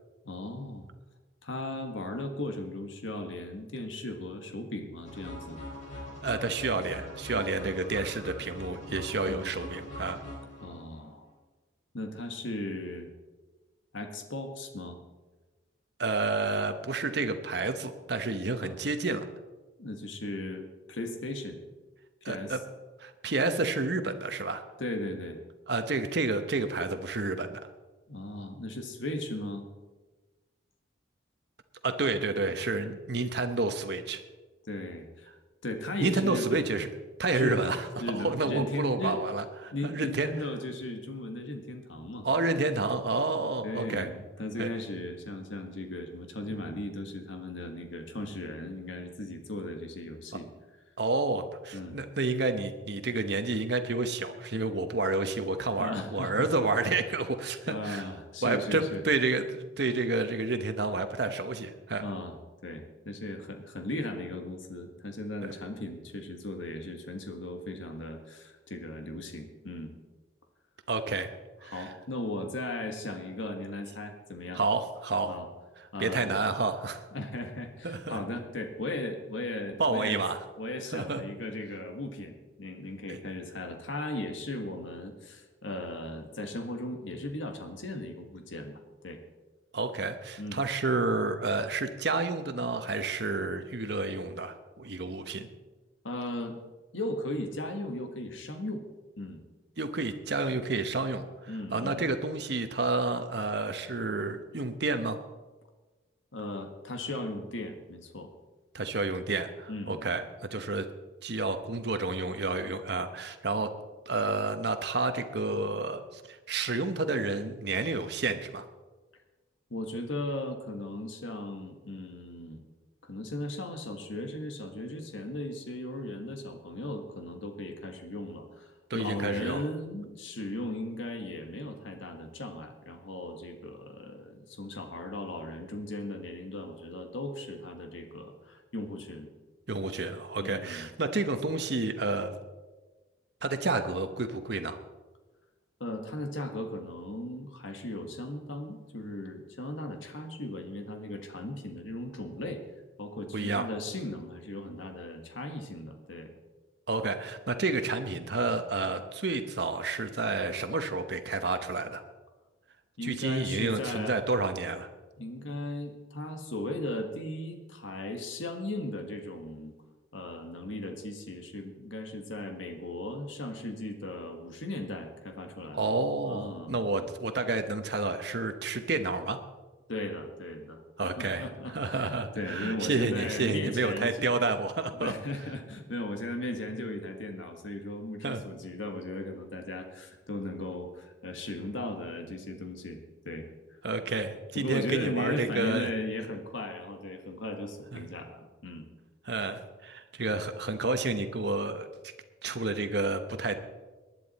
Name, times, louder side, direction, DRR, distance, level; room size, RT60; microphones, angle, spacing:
voice 1, 0.2-0.9 1.4-5.6 9.3-9.5 10.6-11.3 11.9-13.1 13.9-15.0 18.6-18.7 19.8-21.6 22.3-22.5 24.8-25.4 28.1-29.7 34.7-35.3 35.6-36.7 37.3-37.7 38.0-39.2 39.7-42.3 43.6-50.5 51.7-52.0 55.8-56.5 57.7-59.0 62.0-62.4 62.6-69.9 71.6-74.6 75.3-75.5 75.9-76.4 77.1-80.2 80.6-89.2 90.4-90.6 96.0-96.6 96.9-98.8 99.2-99.4 101.5-102.1 106.3-108.3 109.7-110.0 119.7-122.6 123.0-139.3 140.4-140.9 145.8-152.6 153.0-156.3 163.0-164.1 165.2-169.7 170.1-175.9 176.3-177.1 179.9-184.1 184.9-193.0 193.2-193.5 194.5-198.9, left 1 dB, 85° left, 6 dB, 1.6 m, -37 dB
sound 1, 5.0-11.0, left 1 dB, 40° left, 5.2 m, -42 dB
voice 2, 6.2-10.2 16.0-19.2 22.2-22.6 23.0-24.6 25.7-27.6 31.8-34.2 36.0-36.9 37.2-40.3 42.2-44.1 44.6-44.7 51.0-58.1 58.4-62.0 65.4-65.5 70.9-71.3 71.6-71.9 74.5-75.3 76.0-77.0 77.8-78.2 79.8-80.4 80.9-81.2 83.1-83.2 89.7-95.5 99.8-105.2 108.7-110.9 111.2-113.7 114.1-118.6 128.9-129.6 139.7-142.4 143.4-144.8 153.3-153.7 156.9-162.0 163.0-164.9 175.7-179.4 181.0-185.1 188.2-188.4 193.8-195.9 197.9-198.0 199.2-201.9 202.4-203.6, right 3 dB, 60° right, 9 dB, 1.0 m, -30 dB
19.0 x 11.0 x 4.2 m, 1.2 s
head